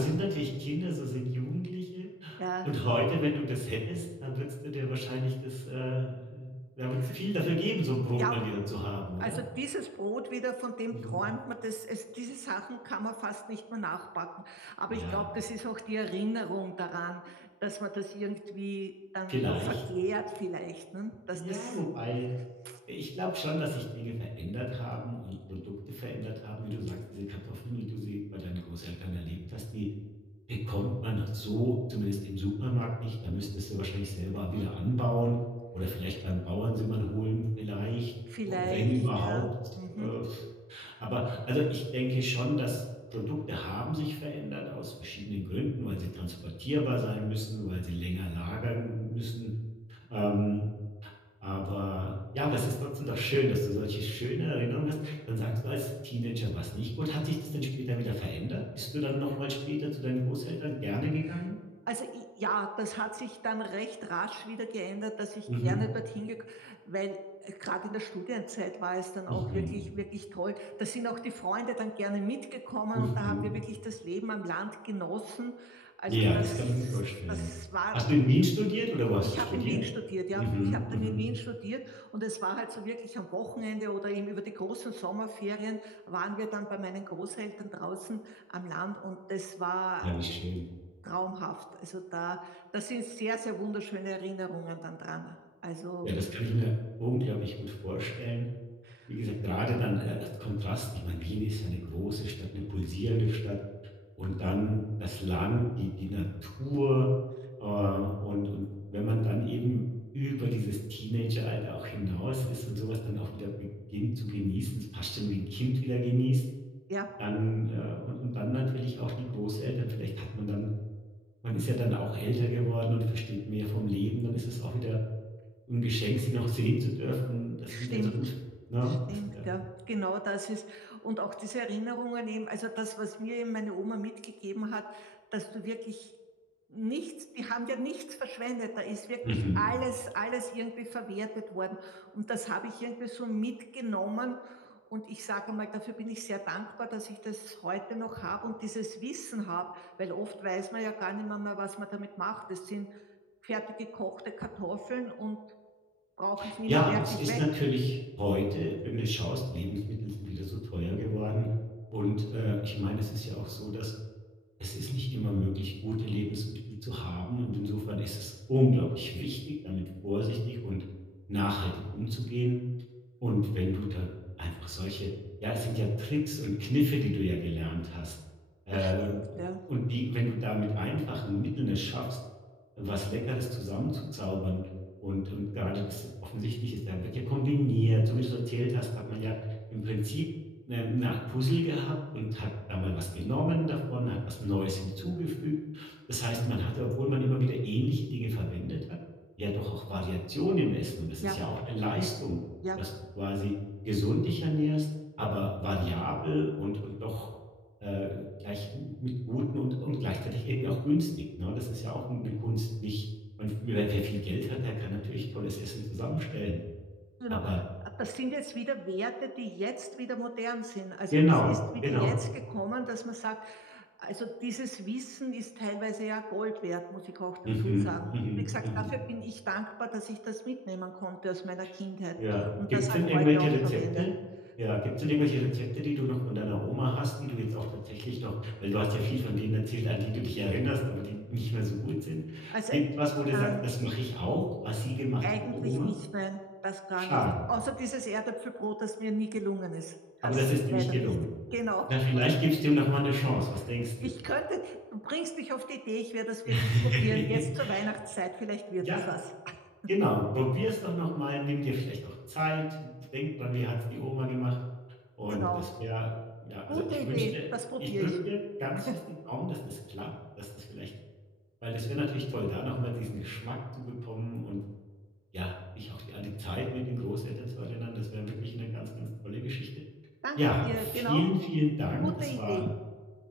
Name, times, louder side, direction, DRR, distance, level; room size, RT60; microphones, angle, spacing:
voice 1, 0.0-9.4 10.9-11.2 14.9-15.2 19.3-19.8 21.3-22.3 22.9-29.9 30.5-35.4 35.7-38.1 38.5-39.5 39.9-40.4 40.7-42.8 43.1-49.5 50.1-50.7 51.0-51.1 51.4-61.6 65.5-65.8 69.3-69.8 72.9-73.5 76.1-77.5 77.9-79.8 80.3-81.2 90.0-90.6 96.0-96.7 97.0-98.4 99.1-103.6 104.2-107.1 107.6-109.8 110.1-116.4 117.2-120.7 121.4-125.0 125.7-128.3 128.7-129.4 139.2-139.6 156.4-161.5 161.9-163.9 164.6-169.4 169.6-170.8 171.3-172.6 173.2-174.1 174.4-175.1 175.4-178.1 178.7-179.4 179.7-182.1 182.8-184.6 185.0-189.3 189.7-190.2 190.7-198.8 199.4-202.4 202.8-202.9 203.2-203.5 203.8-204.9 205.2-207.3 207.8-211.1 211.4-213.0 213.4-216.6 217.3-217.6 221.1-221.5 221.8-222.1 227.4-228.8 232.2-232.4 232.9-234.1 234.6-245.2 245.5-245.9 247.0-247.4 250.2-251.2 251.9-254.1 256.5-257.9 258.8-259.0 259.9-264.6 265.2-266.1 266.4-267.4 267.8-268.9 269.3-270.1 270.4-270.9 271.6-274.6 275.3-279.7 280.4-282.6, equal, 30° right, 0 dB, 2.9 m, -31 dB
voice 2, 9.2-19.3 19.6-21.8 22.7-22.8 34.3-34.7 36.2-36.3 38.3-38.9 39.2-39.5 39.8-40.1 61.3-61.4 61.9-76.9 77.3-78.0 79.2-80.4 80.9-90.1 91.0-91.6 91.8-95.4 95.6-96.1 98.9-99.1 104.4-104.5 116.9-117.1 127.7-128.3 128.9-136.1 136.7-139.2 139.5-153.0 153.4-155.4 156.2-157.0 157.3-157.4 178.7-179.6 201.2-201.4 202.6-202.8 217.2-217.6 218.0-221.1 221.5-221.6 221.9-222.2 222.5-227.4 227.6-228.2 228.5-232.1 232.6-233.5 233.7-234.1 242.5-242.8 243.3-243.6 245.2-247.2 247.5-250.0 250.2-250.3 250.7-251.1 251.5-251.9 254.0-259.2 259.5-259.6 265.3-265.6 266.7-268.1 268.9-269.0 280.2-281.2 282.0-282.7, right 3 dB, 50° right, 8 dB, 0.7 m, -35 dB
14.5 x 7.8 x 5.9 m, 1.5 s
head